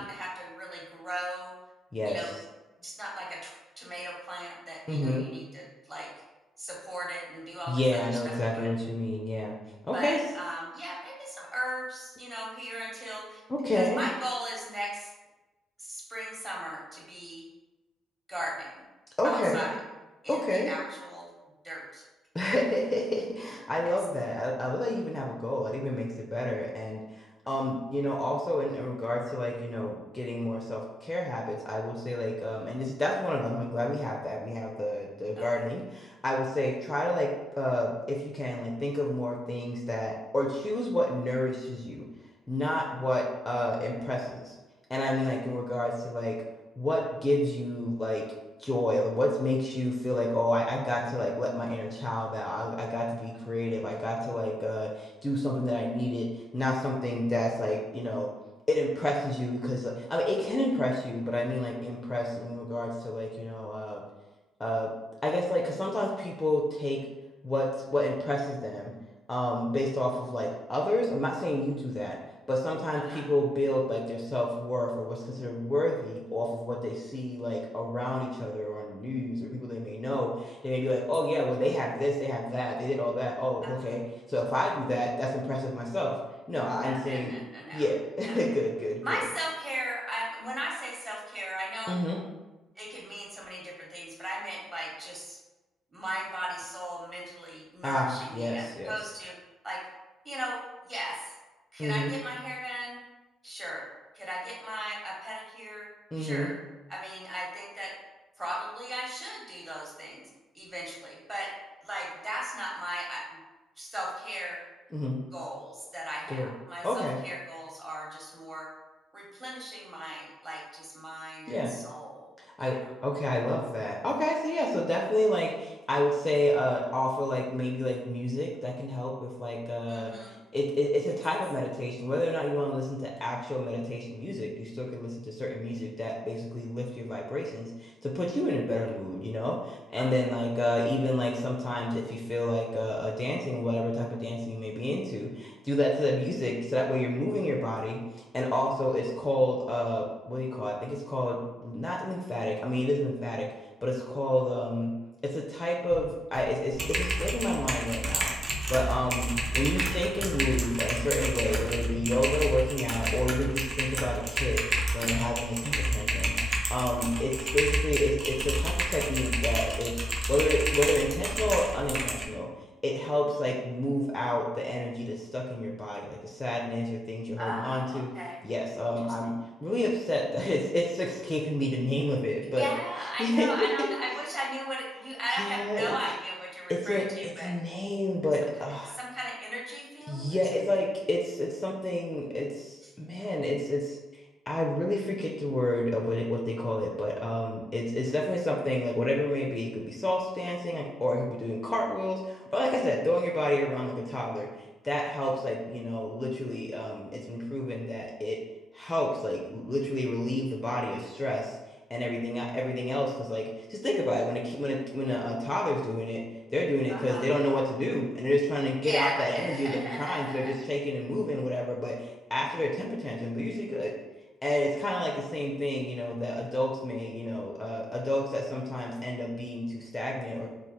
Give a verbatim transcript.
to have to really grow, you know, Yes. it's not like a t tomato plant that, you know, you Mhm. need to, like, support it and do all this Yeah, I other know stuff, exactly but what you mean, yeah. but, Okay. um, yeah, maybe some herbs, you know, here until because my Okay. goal is next spring, summer to be gardening Okay. outside in the Okay. actual dirt. I love Yes. that. I I love that you even have a goal. That even makes it better. And, um, you know, also in, in regards to like, you know, getting more self-care habits, I will say like, um, and this that's one of them. I'm glad we have that. We have the the Okay. gardening. I would say try to like, uh, if you can, like think of more things that, or choose what nourishes you, not what uh impresses. And I mean like in regards to like what gives you like joy, like, what makes you feel like, "Oh, I I got to, like, let my inner child out. I I got to be creative. I got to, like, uh, do something that I needed," not something that's, like, you know, it impresses you because, uh I mean, it can impress you, but I mean, like, impress in regards to, like, you know, uh uh, I guess, like, cause sometimes people take what's what impresses them, um, based off of, like, others. I'm not saying you do that, but sometimes Uh-huh. people build, like, their self-worth or what's considered worthy off of what they see, like, around each other or on the news or people they may know. They may be like, "Oh, yeah, well, they have this, they have that, they did all that. Oh, okay. So if I do that, that's impressive myself." No, I No, no, no, understand. no, no, Yeah. no. Good, good, My good. self-care, I when I say self-care, I know Mhm. it could mean so many different things, but I meant like just mind, body, soul, mentally Ah, nourishing me as yes, opposed yes. to like, you know, yes. Can I Mhm. get my hair done? Sure. Could I get my a pedicure? Mhm. Sure. I mean, I think that probably I should do those things eventually, but like that's not my uh, self-care Mhm. goals that I Good. have. My Okay. self-care goals are just more replenishing my like just mind and Yeah. soul, you I know. okay, I love that. Okay, so yeah, so definitely like I would say uh offer like maybe like music that can help with like uh Mhm. it, it it's a type of Yes. meditation. Whether or not you want to listen to actual meditation music, you still can listen to certain music that basically lift your vibrations to put you in a better Right. mood, you know? And then Okay. like uh even like sometimes if you feel like uh, uh dancing, whatever type of dancing you may be into, do that to the music so that way you're moving your body. And also it's called uh what do you call it? I think it's called not lymphatic. I mean, it is lymphatic, but it's called um it's a type of I it's it's, it's escaping my mind right now. But um when you think and move a certain way, whether it be yoga, working out, or even just think about a kid when they're having a temper tantrum, um it's basically it's it's a type of technique that is whether it, whether intentional or unintentional, it helps like move out the energy that's stuck in your body, like the sadness or things you're holding on Oh, to. okay. Yes, um, I'm Interesting. really upset that it's it's escaping me the name of it, but Yeah, I know. I don't I wish I knew what it, you I have yeah, no it's idea what you're it's a referring to, it's a but name, but some ki- uh, some kind of energy field or yeah, it's something? like it's it's something. It's man, it's it's. I really forget the word of what it, what they call it, but um, it's it's definitely something like whatever it may be. You could be salsa dancing, like, or you could be doing cartwheels, or like I said, throwing your body around like a toddler. That helps, like you know, literally. Um, it's been proven that it helps, like literally relieve the body of stress and everything e- everything else. Because like, just think about it. When a ki- when a when a, a toddler's doing it, they're doing it because they Uh-huh. don't know what to do, and they're just trying to get out that energy that they're crying, so they're Yeah. just shaking and moving, whatever. But after their temper tantrum, they're usually good. And it's kind of like the same thing, you know, that adults may, you know, uh, adults that sometimes end up being too stagnant or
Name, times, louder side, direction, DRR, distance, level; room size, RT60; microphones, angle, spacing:
voice 1, 0.0-1.5 2.0-2.3 2.8-6.1 6.6-8.7 9.9-13.4 13.7-15.1 15.8-17.4 18.3-18.7 19.2-19.8 20.2-21.3 21.6-22.0 35.4-35.5 53.6-53.7 73.0-73.2 83.6-83.7 86.8-87.8 88.2-88.4 89.0-92.0 92.8-95.4 95.9-99.4 99.6-99.8 100.2-100.6 100.8-101.3 101.7-103.0 103.4-103.9 104.1-105.9 106.2-106.6 106.9-107.9 108.4-110.2 110.5-111.5 111.8-113.3 113.8-114.6 115.3-118.7 119.1-122.3 122.6-122.8 129.9-130.4 140.0-140.3 177.4-178.4 182.5-187.5 189.0-190.6 216.9-217.3 218.8-220.5, equal, 20° right, -3 dB, 1.0 m, -37 dB
voice 2, 1.9-2.4 4.9-5.3 7.7-9.6 9.9-10.2 13.5-14.0 19.2-19.6 20.3-20.7 22.3-42.0 42.5-44.5 44.9-46.4 46.8-48.3 48.6-58.3 58.7-64.0 64.6-64.9 65.2-67.0 67.4-68.9 69.3-72.2 72.5-86.2 86.5-87.4 87.7-89.3 91.9-92.2 97.8-98.9 101.8-102.1 106.1-106.5 114.9-115.2 116.3-116.5 116.8-117.2 121.5-121.7 122.4-148.0 148.3-153.5 153.8-154.9 155.2-166.3 166.7-172.5 172.8-178.1 178.4-179.3 179.6-182.7 183.2-183.9 185.4-186.0 186.7-187.0 187.4-189.0 190.1-204.5 204.8-208.4 208.7-211.6 211.9-216.2 216.5-223.9 224.4-230.5, left 1 dB, 20° left, -2 dB, 0.4 m, -30 dB
sound 1, 155.9-156.0 156.3-156.5 156.7-156.9 157.2-157.3 157.6-157.7 158.0-158.2 158.5-159.0 159.3-159.5 159.8-159.9 160.2-160.3 160.6-160.8 161.0-161.2 161.5-161.6 161.9-162.5, right 2 dB, 75° right, 1.1 m, -41 dB
Typing, 156.7-172.3, right 1 dB, 40° right, 0.5 m, -30 dB
2.9 x 2.1 x 2.9 m, 1.1 s
cardioid pair, 90°, 0 cm